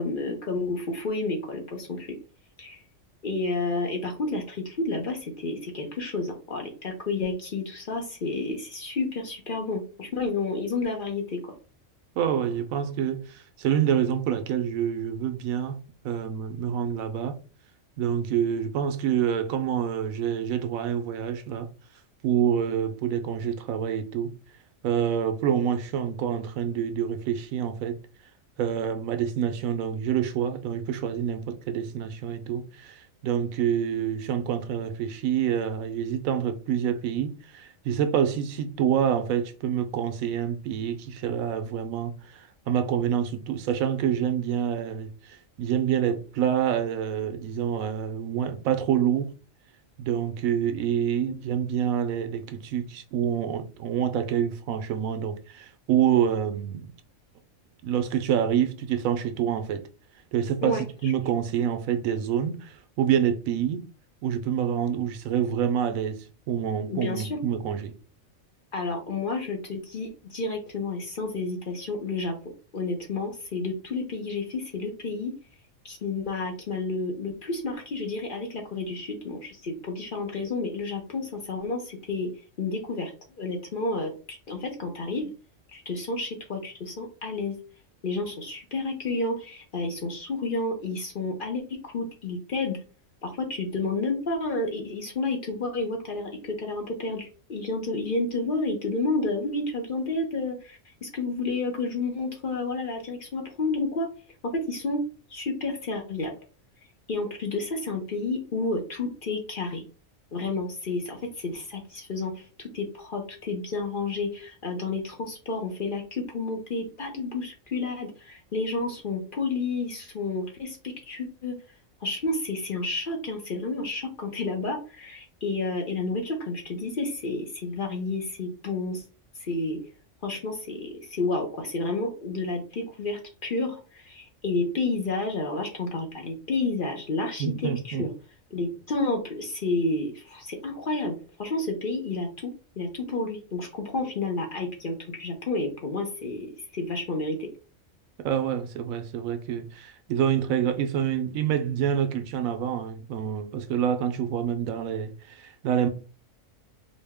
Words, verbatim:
comme, euh, comme où faut, faut aimer quoi, le poisson cru. Et, euh, et par contre, la street food là-bas, c'était, c'est quelque chose, hein. Oh, les takoyaki, tout ça, c'est, c'est super, super bon. Franchement, ils ont, ils ont de la variété, quoi. Oh, ouais, je pense que c'est l'une des raisons pour laquelle je, je veux bien euh, me, me rendre là-bas. Donc, euh, je pense que euh, comme euh, j'ai, j'ai droit à un voyage là pour, euh, pour des congés de travail et tout, euh, pour le moment, je suis encore en train de, de réfléchir en fait euh, ma destination. Donc, j'ai le choix, donc je peux choisir n'importe quelle destination et tout. Donc, euh, je suis encore en train de réfléchir. Euh, j'hésite entre plusieurs pays. Je ne sais pas aussi si toi, en fait, tu peux me conseiller un pays qui fera vraiment à ma convenance, surtout, sachant que j'aime bien, euh, j'aime bien les plats, euh, disons, euh, moins, pas trop lourds. Donc, euh, et j'aime bien les, les cultures qui- où on, où on t'accueille franchement. Donc, où euh, lorsque tu arrives, tu te sens chez toi, en fait. Je ne sais pas si Ouais. tu peux me conseiller, en fait, des zones ou bien des pays où je peux me rendre, où je serais vraiment à l'aise pour mon, pour Bien mon, sûr. pour mes congés. Alors, moi, je te dis directement et sans hésitation le Japon. Honnêtement, c'est de tous les pays que j'ai fait, c'est le pays qui m'a qui m'a le, le plus marqué, je dirais, avec la Corée du Sud. Bon, je sais pour différentes raisons, mais le Japon, sincèrement, c'était une découverte. Honnêtement, euh, tu- en fait, quand tu arrives, tu te sens chez toi, tu te sens à l'aise. Les gens sont super accueillants, euh, ils sont souriants, ils sont à l'écoute, ils t'aident. Parfois, tu te demandes même pas, hein, ils ils sont là, ils te voient, ils voient que tu as l'air, que t'as l'air un peu perdu. Ils viennent te, ils viennent te voir et ils te demandent, euh, oui, tu as besoin d'aide? euh, Est-ce que vous voulez euh, que je vous montre euh, voilà, la direction à prendre ou quoi? En fait, ils sont super serviables. Et en plus de ça, c'est un pays où euh, tout est carré. Vraiment, c'est, c'est- en fait, c'est satisfaisant. Tout est propre, tout est bien rangé. Euh, dans les transports, on fait la queue pour monter, pas de bousculade. Les gens sont polis, ils sont respectueux. Franchement, c'est, c'est un choc, hein. C'est vraiment un choc quand t'es là-bas. Et, euh, et la nourriture, comme je te disais, c'est, c'est varié, c'est bon, c'est, franchement, c'est, c'est waouh, quoi. C'est vraiment de la découverte pure. Et les paysages, alors là, je t'en parle pas, les paysages, l'architecture, les temples, c'est c'est incroyable. Franchement, ce pays, il a tout, il a tout pour lui. Donc je comprends au final la hype qu'il y a autour du Japon et pour moi, c'est c'est vachement mérité. Ah ouais, c'est vrai, c'est vrai que ils ont une très gra- ils ont une- ils mettent bien leur culture en avant, hein. Bon, parce que là, quand tu vois même dans les, dans les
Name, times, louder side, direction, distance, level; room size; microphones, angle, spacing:
voice 1, 0.0-2.2 2.6-2.8 3.2-11.4 51.2-51.3 60.6-60.8 66.9-67.4 68.7-75.3 75.8-82.3 82.6-83.1 83.4-85.3 85.7-87.6 88.0-92.8 93.2-104.1 104.4-105.0 105.3-106.3 107.1-109.8 110.3-121.6 122.0-129.0 129.4-129.9 130.2-138.1 138.5-146.5 146.7-147.5, left 3 dB, 50° left, 0.7 m, -30 dB
voice 2, 12.2-17.4 18.0-21.7 22.2-24.3 24.8-28.0 28.6-49.3 50.0-56.9 57.8-59.8 60.3-63.8 64.2-67.9 137.4-138.1 148.2-155.9, right 9 dB, 85° right, 1.0 m, -27 dB
4.1 x 2.1 x 3.4 m
omnidirectional pair, 1.4 m